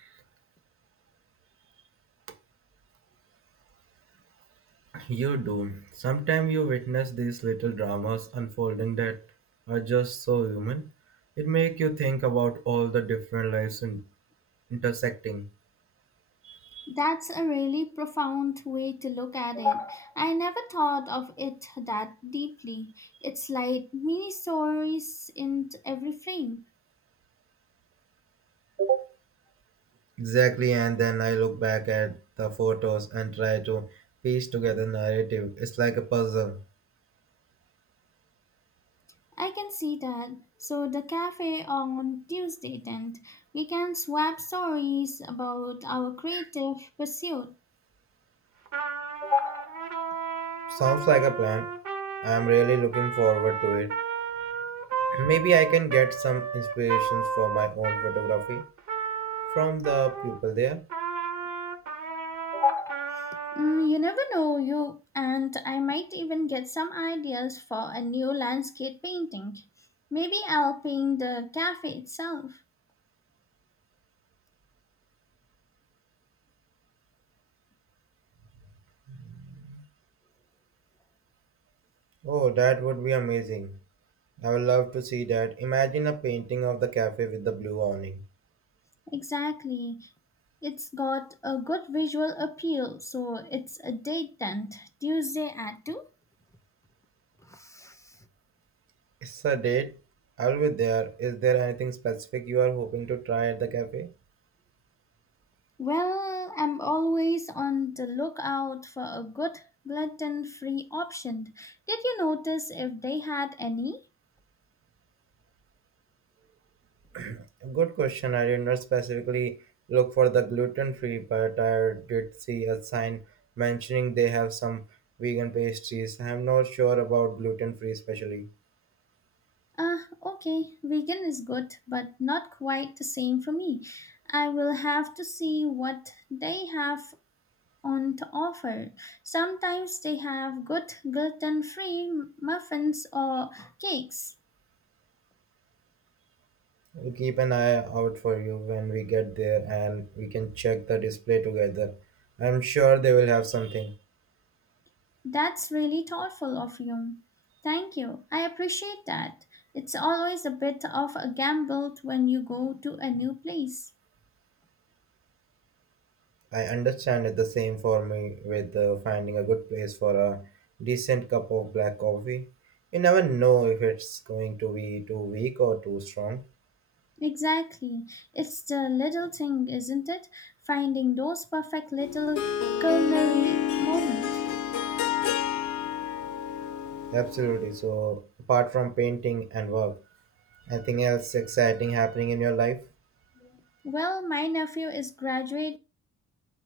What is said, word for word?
You do. Sometimes you witness these little dramas unfolding that are just so human. It makes you think about all the different lives in- intersecting. That's a really profound way to look at it. I never thought of it that deeply. It's like mini stories in every frame. Exactly, and then I look back at the photos and try to piece together narrative. It's like a puzzle. I can see that. So the cafe on Tuesday then. We can swap stories about our creative pursuit. Sounds like a plan. I'm really looking forward to it. Maybe I can get some inspirations for my own photography from the people there. Mm, you never know, you and I might even get some ideas for a new landscape painting. Maybe I'll paint the cafe itself. Oh, that would be amazing. I would love to see that. Imagine a painting of the cafe with the blue awning. Exactly. It's got a good visual appeal, so it's a date then. Tuesday at two? It's a date. I'll be there. Is there anything specific you are hoping to try at the cafe? Well, I'm always on the lookout for a good gluten free option. Did you notice if they had any? Good question. I did not specifically look for the gluten free, but I did see a sign mentioning they have some vegan pastries. I'm not sure about gluten free, especially. Ah, okay, vegan is good, but not quite the same for me. I will have to see what they have on to offer. Sometimes they have good gluten free muffins or cakes. We'll keep an eye out for you when we get there and we can check the display together. I'm sure they will have something. That's really thoughtful of you. Thank you. I appreciate that. It's always a bit of a gamble when you go to a new place. I understand it the same for me with uh, finding a good place for a decent cup of black coffee. You never know if it's going to be too weak or too strong. Exactly. It's the little thing, isn't it? Finding those perfect little culinary moments. Absolutely. So, apart from painting and work, anything else exciting happening in your life? Well, my nephew is graduate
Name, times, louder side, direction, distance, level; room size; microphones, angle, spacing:
voice 1, 4.9-9.2 9.7-10.9 11.4-14.0 14.7-15.5 16.4-16.9 28.8-29.1 30.2-33.9 34.2-36.6 46.3-46.4 50.7-51.7 52.2-54.0 55.1-58.6 59.6-60.8 79.1-79.8 82.2-83.8 84.4-88.2 99.2-100.0 100.4-104.1 117.1-119.6 119.9-123.2 123.6-124.8 125.2-128.5 146.9-152.0 152.4-153.9 166.5-170.4 170.8-172.4 172.9-176.4 187.1-188.2 188.5-190.0 190.7-192.8, right 7 dB, 45° right, 0.6 m, -26 dB
voice 2, 16.9-26.6 39.4-47.5 49.2-49.8 62.5-63.2 63.6-69.6 70.1-72.6 89.1-90.1 90.6-96.1 97.5-98.0 105.8-114.0 129.8-137.1 137.8-144.3 155.2-157.2 157.6-163.9 177.2-184.4 193.4-193.5 193.8-195.8, left 2 dB, 10° left, 0.4 m, -30 dB
Trumpet, 48.7-60.4 60.9-63.9, right 6 dB, 70° right, 0.9 m, -32 dB
Harp, 182.0-187.8, left 9 dB, 70° left, 0.5 m, -29 dB
3.9 x 2.1 x 4.4 m
cardioid pair, 90°, 30 cm